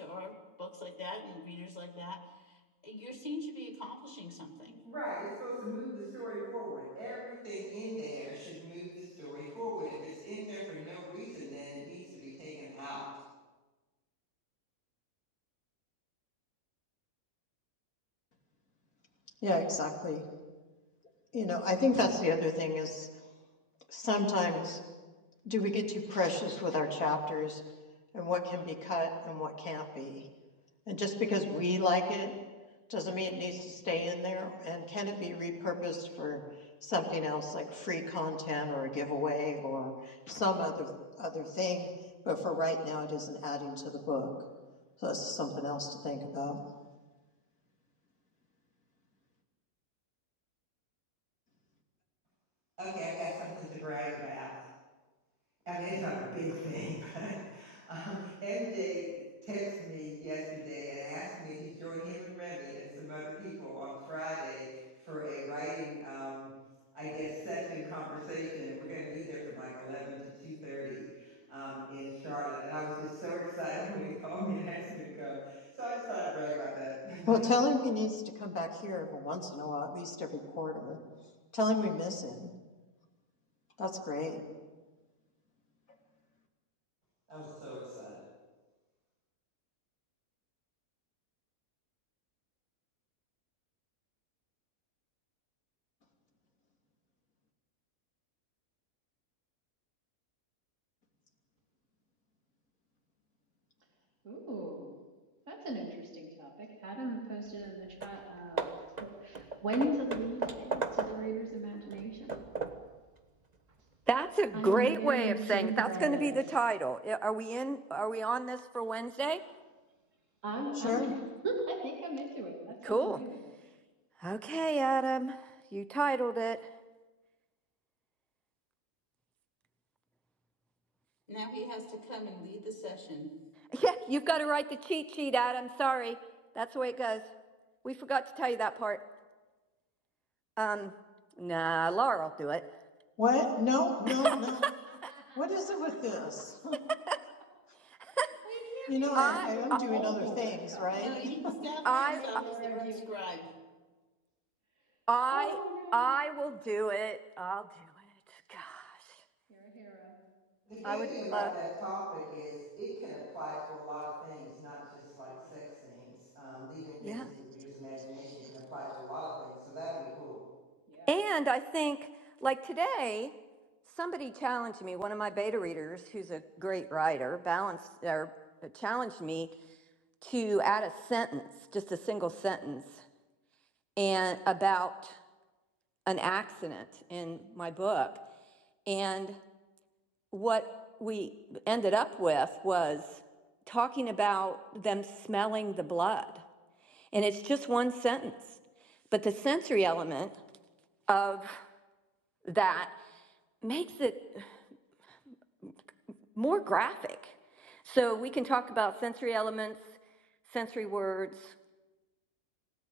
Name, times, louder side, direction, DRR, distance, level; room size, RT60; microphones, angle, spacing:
voice 1, 0.0-4.8 131.3-133.3 150.9-153.5, left 1 dB, 25° left, 4 dB, 2.5 m, -42 dB
voice 2, 4.8-13.1 52.8-54.5 55.7-66.5 66.9-77.4 87.3-88.2 160.7-170.4, equal, 80° right, -6 dB, 8.5 m, -40 dB
voice 3, 19.4-20.2 21.3-23.1 23.9-24.8 25.5-27.6 28.1-30.1 30.9-32.3 32.9-36.4 36.8-40.9 41.2-41.9 42.3-44.3 45.0-46.6 77.3-81.0 81.5-82.5 83.8-84.4 120.8-121.1 143.2-144.6 145.4-146.8 148.9-151.1, left 2 dB, 75° left, 2 dB, 3.7 m, -32 dB
voice 4, 104.2-104.9 105.5-108.7 109.0-112.4 114.5-116.4 119.2-119.4 120.4-121.1 121.4-123.4 144.9-146.2 148.4-151.2 151.8-153.0 155.3-156.2 159.5-160.1 165.3-165.6 168.1-168.3 170.9-171.1, right 2 dB, 55° right, 0 dB, 3.4 m, -38 dB
Hammer / Wood, 107.6-107.7 108.0-108.2 108.6-111.4 111.9-112.9, right 3 dB, 30° right, 1.3 m, -37 dB
voice 5, 114.1-119.4 122.8-123.2 124.2-126.7 133.7-136.2 136.5-137.2 137.8-139.0 140.6-140.9 141.4-142.6 144.1-144.4 144.6-144.7 145.0-145.1 146.7-147.2 148.0-148.3 149.1-149.8 151.8-152.2 155.1-155.6 155.9-157.9 158.3-159.0 160.8-161.5 167.0-167.3 171.1-172.0 172.4-173.3 174.0-178.3 178.6-179.5 180.2-181.4 181.7-183.0 184.0-185.2 186.1-188.1 188.9-189.4 190.3-190.6 191.0-193.0 193.7-196.3 197.0-198.3 199.1-200.3 201.1-201.7 202.5-202.9 203.6-204.6 205.1-205.3 205.6-205.7 206.4-207.3 207.6-209.8 210.5-211.5, right 3 dB, ahead, 13 dB, 0.3 m, -32 dB
27.0 x 17.5 x 9.1 m, 1.2 s
omnidirectional pair, 1.6 m